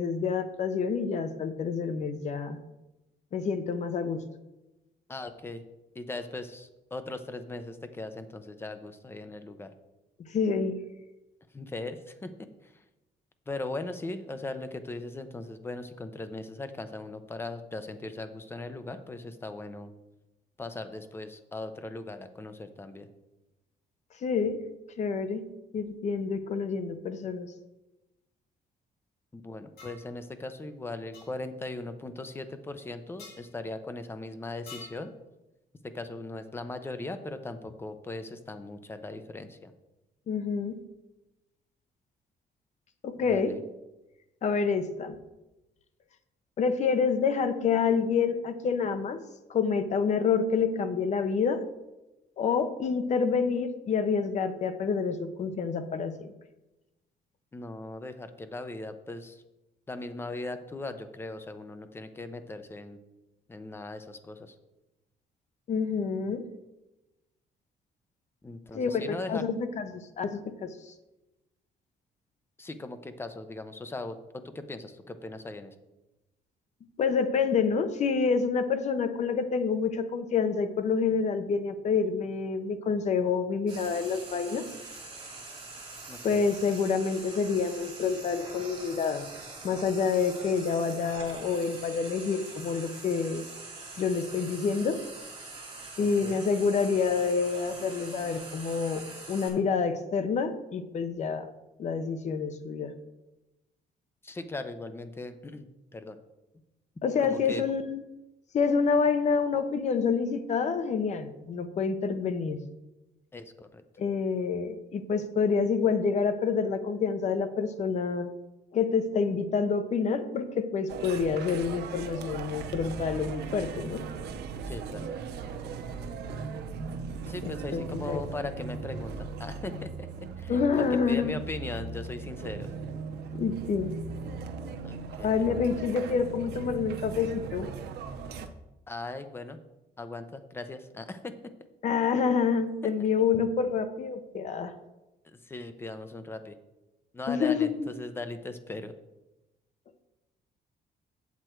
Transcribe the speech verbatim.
de adaptación y ya hasta el tercer mes ya me siento más a gusto. Ah, ok. Y ya después otros tres meses te quedas entonces ya a gusto ahí en el lugar. Sí, ¿Ves? Pero bueno, sí, o sea, lo que tú dices entonces, bueno, si con tres meses alcanza uno para ya sentirse a gusto en el lugar, pues está bueno pasar después a otro lugar a conocer también. sí, chévere, ir viendo y conociendo personas. Bueno, pues en este caso igual el cuarenta y uno punto siete por ciento estaría con esa misma decisión. En este caso no es la mayoría, pero tampoco pues está mucha la diferencia. Ujú. Ok, Dale. a ver esta. ¿Prefieres dejar que alguien a quien amas cometa un error que le cambie la vida o intervenir y arriesgarte a perder su confianza para siempre? No dejar que la vida, pues la misma vida actúa, yo creo, o sea, uno no tiene que meterse en, en nada de esas cosas. Ujú. Sí, Entonces, sí, bueno, no casos dejar, de casos, casos de casos. sí, como qué casos, digamos, o sea, o, o tú qué piensas, tú qué opinas ahí en eso. Pues depende, ¿no? Si es una persona con la que tengo mucha confianza y por lo general viene a pedirme mi consejo, mi mirada de las vainas, Ok, pues seguramente sería muy frontal con mis miradas, más allá de que ella vaya o él vaya a elegir como lo que yo le estoy diciendo, sí me sí. aseguraría de hacerle saber como una mirada externa y pues ya la decisión es suya. Sí, claro, igualmente, perdón, O sea, como si es que, un, si es una vaina, una opinión solicitada, genial, uno puede intervenir. es correcto. Eh, y pues podrías igual llegar a perder la confianza de la persona que te está invitando a opinar, porque pues podría ser una información muy frontal o muy fuerte, ¿no? Sí, claro. Sí, pues ahí sí como Entonces, para qué me preguntan. Para que pide mi opinión, yo soy sincero. y sí. Ok. Vale, Richie, yo quiero como tomarme un cafecito. Ay, bueno, aguanta, gracias. Ah, te envío uno por rápido, que ah. Sí, pidamos un rapi. No, dale, dale, entonces dale, y te espero.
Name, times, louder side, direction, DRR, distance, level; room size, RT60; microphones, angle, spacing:
voice 1, 0.0-2.6 3.3-4.2 10.3-10.7 24.2-24.6 25.0-27.5 40.3-40.8 43.0-43.6 44.4-45.2 46.6-49.2 49.5-51.6 52.4-56.3 65.7-66.4 68.7-70.9 77.0-84.7 86.2-89.3 89.6-93.4 94.0-95.0 96.0-99.0 99.3-101.5 101.8-102.9 107.0-108.0 108.5-112.6 114.0-118.3 118.7-124.0 127.4-128.2 130.5-131.3 133.3-133.9 135.2-137.7 141.8-144.7 147.3-147.9, left 5 dB, 45° left, 10 dB, 0.8 m, -28 dB
voice 2, 5.1-5.6 5.9-9.7 11.5-12.7 13.5-19.9 20.6-23.1 29.3-35.1 35.8-39.7 43.3-43.6 57.5-59.4 59.9-63.0 63.5-64.5 68.4-69.5 72.6-75.7 86.1-86.5 96.0-96.4 104.2-106.2 107.2-107.6 113.3-113.8 124.7-125.2 127.3-129.1 129.4-130.1 130.4-132.7 134.8-135.4 138.9-139.6 140.0-141.5 142.8-142.9 145.5-146.6 147.1-148.9, left 2 dB, 15° left, 10 dB, 0.6 m, -39 dB
sound 1, 29.8-30.0 31.1-31.3 33.2-33.4 34.7-35.0, left 5 dB, 75° left, 2.8 m, -46 dB
Frying (food), 83.7-99.5, right 3 dB, 30° right, 2.8 m, -44 dB
sound 2, 120.9-138.5, right 5 dB, 85° right, 0.8 m, -38 dB
8.3 x 7.7 x 4.5 m, 1.0 s
cardioid pair, 155°, 17 cm